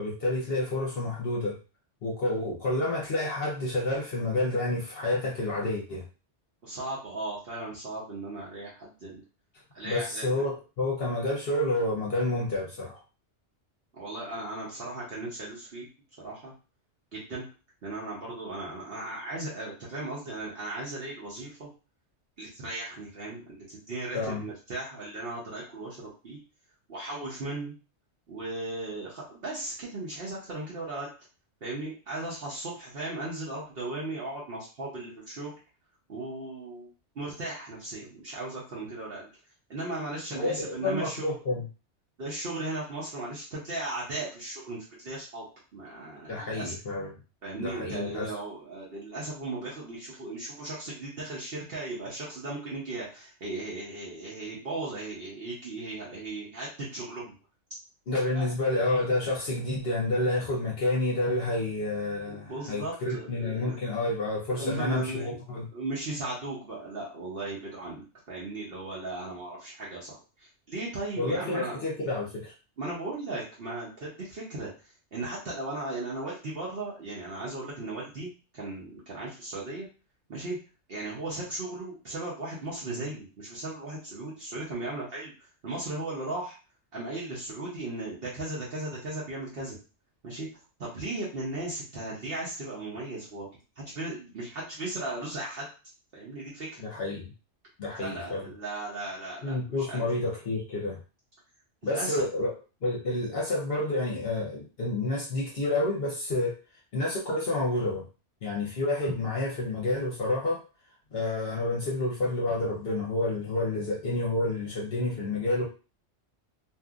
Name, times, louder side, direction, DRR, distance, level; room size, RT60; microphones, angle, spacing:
voice 1, 0.0-1.5 2.0-6.0 9.8-13.0 24.1-24.4 40.3-41.6 46.3-47.1 47.6-48.3 58.1-65.7 71.2-72.5 96.8-97.3 97.8-98.4 99.4-101.0 101.8-102.5 102.8-106.5 106.9-108.0 108.4-110.6 111.1-115.6, left 2 dB, 60° left, -2 dB, 0.8 m, -29 dB
voice 2, 6.6-9.2 9.7-10.4 13.9-15.9 16.2-16.5 17.1-17.4 17.8-21.7 22.4-26.4 26.9-27.7 28.3-31.1 31.6-35.6 36.1-36.9 37.1-39.3 39.7-41.3 42.2-45.5 45.7-46.7 47.4-57.3 58.3-58.5 62.3-63.8 64.6-65.4 65.7-71.8 72.8-74.7 75.1-79.9 80.3-80.6 80.9-86.6 86.9-89.8 90.2-90.5 90.8-93.5 93.8-95.7 96.1-96.8 98.0-100.0 101.8-102.3, right 2 dB, 55° right, -5 dB, 1.0 m, -37 dB
2.8 x 2.5 x 2.3 m, 0.33 s
omnidirectional pair, 1.2 m